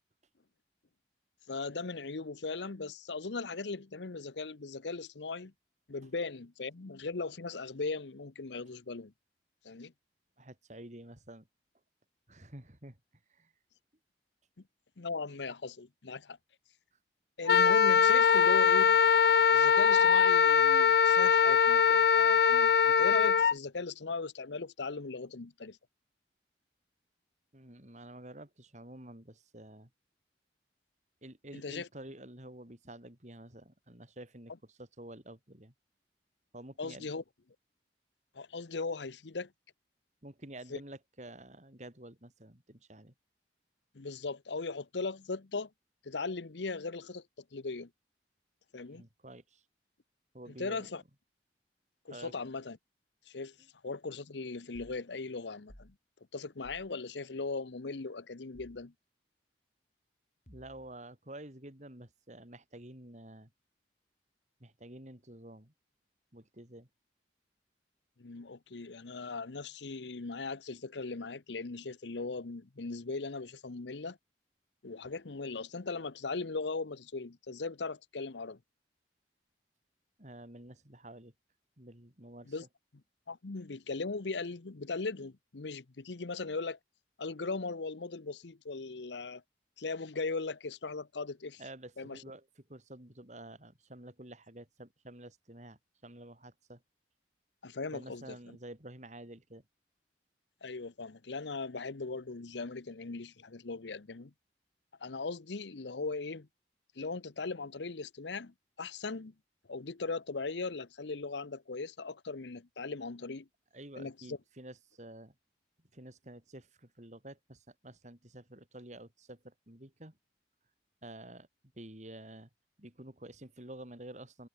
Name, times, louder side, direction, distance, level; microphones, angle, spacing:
voice 1, 1.5-5.5 5.9-9.1 9.6-9.9 15.0-16.4 17.4-19.0 19.5-25.8 31.5-31.9 36.8-37.2 38.3-39.5 40.7-40.8 43.9-45.7 46.0-47.2 47.5-47.9 48.7-49.0 50.5-51.0 52.0-52.8 53.3-53.6 53.8-55.9 56.3-58.9 68.2-74.2 74.8-78.6 82.5-82.7 83.3-86.8 87.2-89.4 89.8-91.6 92.0-92.2 97.6-98.4 100.6-104.3 105.0-106.5 107.0-109.3 109.7-113.5 113.9-114.4, left 3 dB, 80° left, 0.9 m, -38 dB
voice 2, 10.4-11.5 12.3-13.0 13.3-13.5 27.5-29.9 31.2-35.7 36.5-37.1 40.2-43.1 48.9-49.6 50.3-50.9 52.1-52.3 60.5-63.5 64.6-65.7 66.3-66.9 80.2-81.3 81.8-82.6 91.6-96.8 97.9-99.6 113.7-115.4 115.9-120.2 121.0-121.5 121.8-122.5 122.8-124.5, right 1 dB, 40° right, 3.5 m, -50 dB
Wind instrument woodwind instrument, 17.5-23.5, left 7 dB, 60° left, 0.4 m, -22 dB
sound 1, 54.7-55.0 55.7-55.9 56.6-56.9 58.5-58.9 60.5-61.0, equal, 40° left, 6.6 m, -56 dB
head